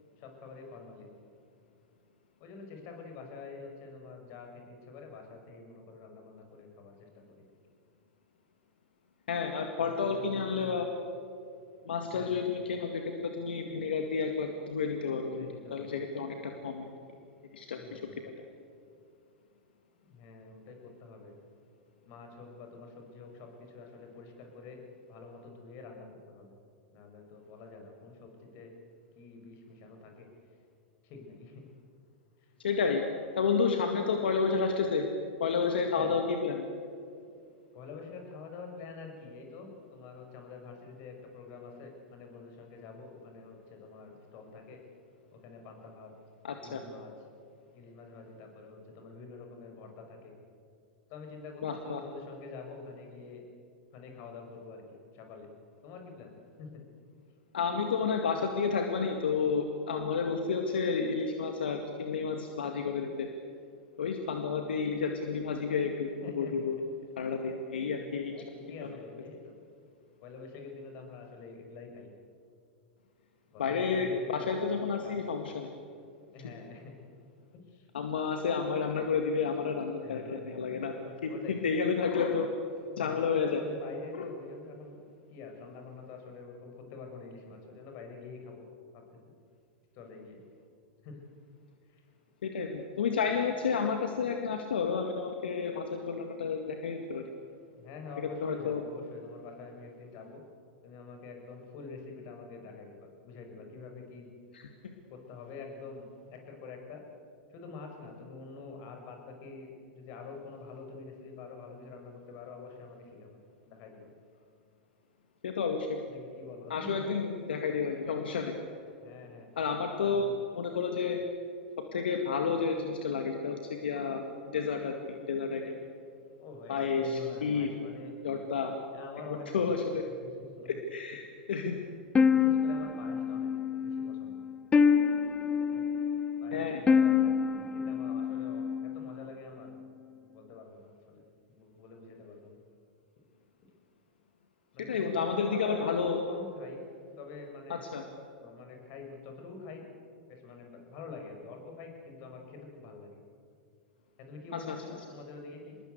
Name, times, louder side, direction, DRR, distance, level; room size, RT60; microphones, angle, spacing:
voice 1, 0.2-1.1 2.4-7.5 9.8-10.9 12.1-12.5 15.2-16.0 17.8-18.2 20.1-21.3 22.0-24.8 25.1-26.5 26.9-28.7 29.1-30.3 31.0-31.6 32.4-32.5 35.9-36.1 37.7-44.8 45.4-46.1 46.6-47.1 47.7-50.3 51.1-53.4 53.9-55.5 55.8-56.8 66.2-66.5 68.3-69.6 70.2-72.1 73.5-74.6 75.0-75.2 76.3-76.9 77.5-77.9 78.6-78.8 80.0-80.4 81.3-81.7 82.9-85.0 85.3-88.6 88.9-89.0 89.9-90.4 91.0-91.2 91.9-92.0 97.7-100.4 100.8-104.3 105.1-107.0 107.5-113.4 113.7-114.1 116.1-117.0 119.0-119.5 120.0-120.3 126.4-128.1 128.9-129.9 130.2-130.3 130.6-130.7 132.3-133.5 133.8-134.4 135.7-135.8 136.4-139.8 140.2-141.2 141.5-142.6 144.7-145.9 146.3-146.8 147.2-147.8 148.4-149.8 150.3-153.2 154.2-155.8, left 4 dB, 50° left, 3 dB, 6.2 m, -47 dB
voice 2, 9.3-10.9 11.8-16.9 17.5-18.0 32.6-33.1 33.4-35.1 35.4-36.7 46.4-46.8 51.6-52.0 57.5-63.3 64.0-66.8 67.2-68.3 73.6-75.7 77.9-80.9 81.2-82.5 83.0-83.6 84.2-84.3 92.4-97.2 98.4-98.8 104.5-104.9 115.4-116.0 116.7-118.5 119.6-120.3 120.5-121.2 121.9-125.8 126.7-127.7 128.2-128.7 129.3-130.0 130.7-131.8 136.5-136.8 144.9-146.2 147.7-148.0 154.5-154.8, left 5 dB, 80° left, 4 dB, 2.0 m, -31 dB
sound 1, 132.1-139.3, left 6 dB, 20° left, 1.1 m, -27 dB
26.0 x 20.5 x 8.2 m, 2.4 s
hypercardioid pair, 100°, 5 cm